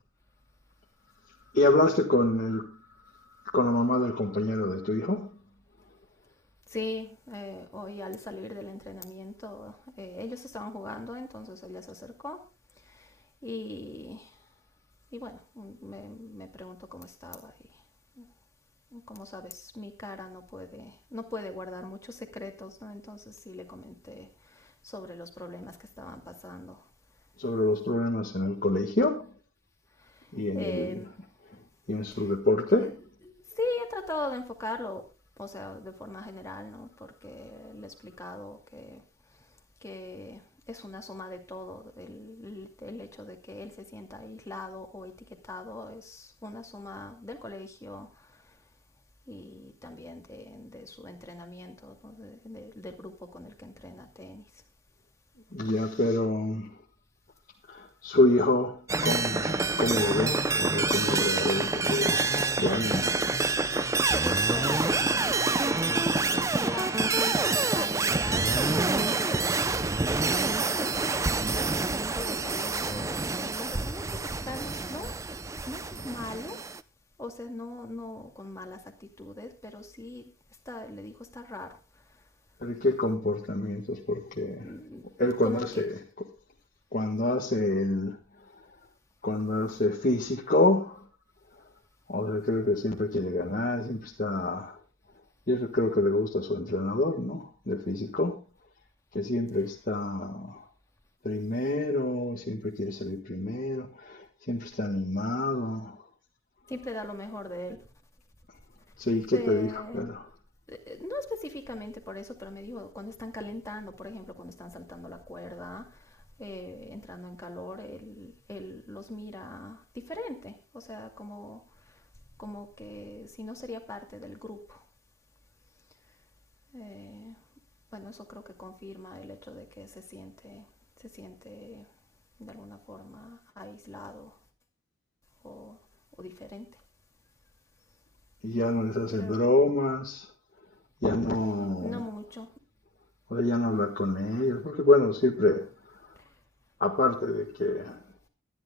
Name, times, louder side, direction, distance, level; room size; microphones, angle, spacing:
voice 1, 1.5-2.8 3.1-5.4 27.4-29.3 30.3-31.0 31.5-31.6 31.9-33.0 55.5-56.8 57.7-63.2 82.6-84.7 85.2-85.9 86.9-88.2 88.5-88.7 89.2-91.1 92.1-94.8 95.5-98.4 99.1-100.7 101.2-106.1 109.0-110.2 138.4-140.3 141.0-142.0 143.3-146.2 146.8-148.0, left 2 dB, 40° left, 1.5 m, -27 dB
voice 2, 6.7-12.4 12.9-13.1 13.4-14.3 15.1-17.8 18.2-18.3 18.9-26.8 30.0-30.3 30.5-31.1 32.1-32.4 32.7-32.9 33.6-35.0 35.4-39.0 39.8-40.4 40.7-45.1 45.4-48.3 49.3-54.4 60.8-61.3 61.7-62.1 64.1-67.4 67.7-70.5 71.1-75.1 75.7-76.6 77.2-80.3 80.7-81.8 84.6-85.8 106.7-107.8 109.3-110.1 110.7-121.6 122.4-124.8 126.7-127.4 127.9-130.6 131.0-131.9 132.4-134.3 135.4-135.8 136.2-136.7 139.1-139.4 141.8-142.5, left 2 dB, 15° left, 2.3 m, -41 dB
sound 1, 58.9-76.8, right 3 dB, 15° right, 0.5 m, -27 dB
24.0 x 11.0 x 2.2 m
head